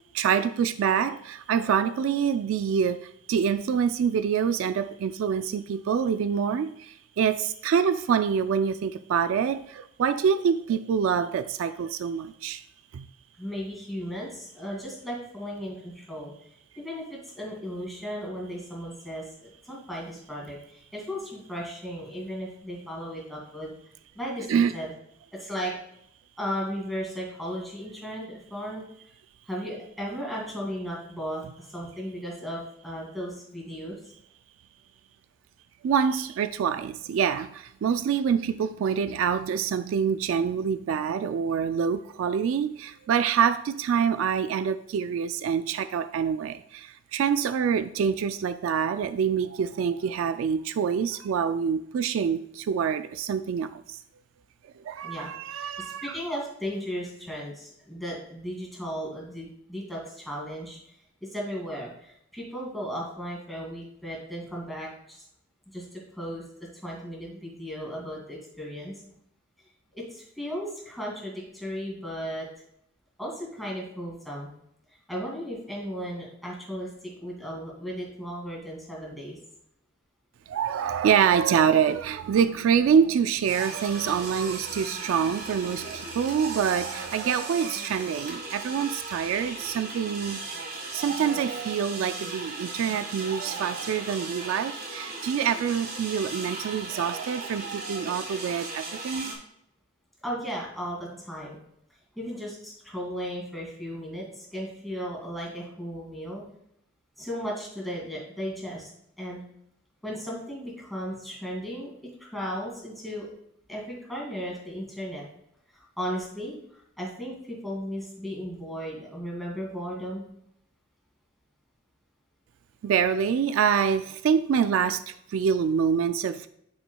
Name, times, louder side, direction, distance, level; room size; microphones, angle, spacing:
voice 1, 0.1-12.6 12.9-13.1 24.5-24.8 35.8-54.0 54.8-56.2 80.5-90.4 90.9-99.3 122.8-126.5, right 7 dB, 70° right, 0.3 m, -26 dB
voice 2, 13.4-16.3 16.8-23.7 24.1-24.9 25.3-25.7 26.4-28.8 29.5-34.0 55.0-55.3 55.6-60.8 61.2-65.2 65.7-66.4 66.8-69.0 69.9-72.5 73.2-74.5 74.9-76.9 77.2-79.4 100.2-101.6 102.2-106.4 107.2-108.9 109.2-109.4 110.0-113.3 113.7-115.2 115.7-120.2, equal, ahead, 2.4 m, -35 dB
sound 1, 83.5-99.4, right 3 dB, 55° right, 1.6 m, -37 dB
8.1 x 6.2 x 2.3 m
head